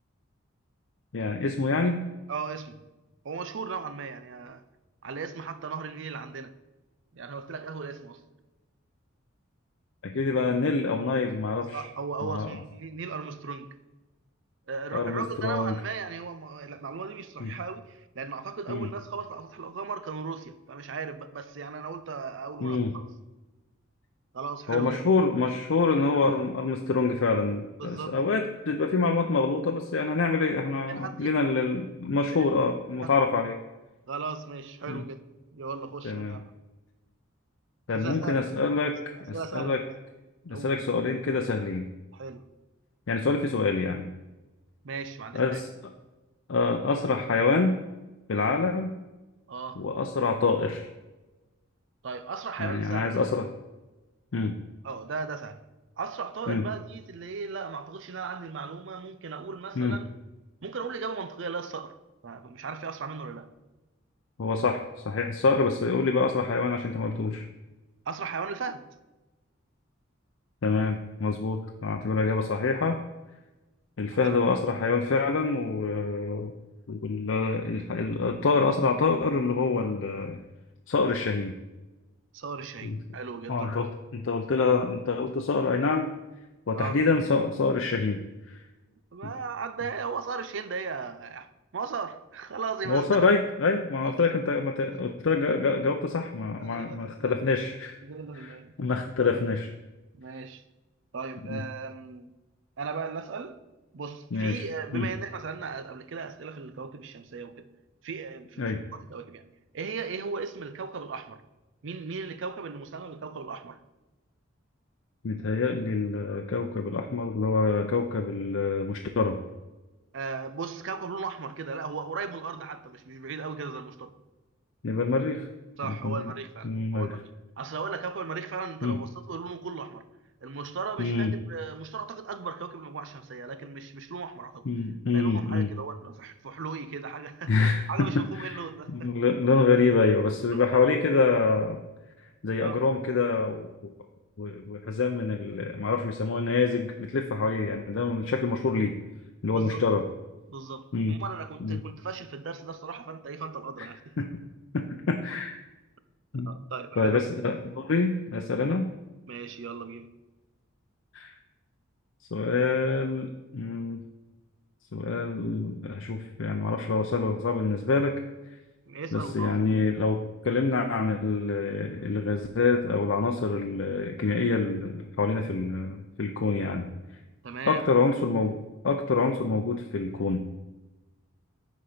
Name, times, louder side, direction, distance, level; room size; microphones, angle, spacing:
voice 1, 1.1-2.0 10.0-11.8 12.2-12.5 14.9-15.8 17.4-17.5 18.7-18.9 22.6-22.9 24.7-33.6 34.9-35.0 36.0-36.4 37.9-39.0 39.3-39.8 40.5-41.9 43.1-44.1 45.3-45.7 46.5-47.8 48.3-48.9 49.8-50.9 52.6-53.4 54.3-54.6 56.5-56.6 59.8-60.0 64.4-67.5 70.6-73.0 74.0-76.5 76.9-80.4 80.9-81.5 82.8-83.0 83.5-86.1 86.7-88.2 88.5-88.6 92.9-97.9 98.3-99.7 101.5-101.6 104.3-104.6 104.9-105.1 108.6-108.8 115.2-119.4 124.8-125.5 125.8-126.3 126.6-127.1 128.8-129.0 131.0-131.3 134.7-135.7 137.5-138.6 138.9-141.8 142.4-143.9 144.4-149.0 149.4-150.0 150.9-151.2 151.6-151.8 153.8-153.9 154.2-154.3 154.7-155.6 156.3-156.5 157.0-158.9 161.1-161.3 162.3-164.0 164.9-168.2 169.1-176.9 177.7-178.6 178.8-180.5, left 4 dB, 75° left, 0.5 m, -26 dB
voice 2, 2.3-2.8 3.2-4.6 5.0-6.5 7.1-8.2 11.7-13.7 14.7-23.1 24.3-25.0 27.8-28.2 30.9-31.3 33.0-33.1 34.1-35.2 35.5-36.4 37.9-38.3 39.3-39.8 40.5-40.7 42.1-42.4 44.8-45.6 49.5-49.8 52.0-53.2 54.8-55.6 56.0-60.1 60.6-61.9 62.2-63.5 68.1-68.9 74.1-74.4 82.3-84.0 86.7-87.0 89.1-93.3 94.0-94.3 96.6-97.3 98.0-98.7 99.2-99.4 100.2-100.6 101.1-102.2 102.8-103.6 103.9-107.7 108.0-109.4 109.7-111.4 111.8-113.8 120.1-124.1 125.8-127.3 127.6-130.0 130.4-134.7 135.1-139.1 140.5-140.6 142.6-142.8 149.5-149.8 150.5-154.2 156.5-157.2 159.3-160.1 168.9-169.6 177.4-177.8, right 5 dB, 65° right, 0.5 m, -37 dB
10.0 x 4.2 x 4.9 m
head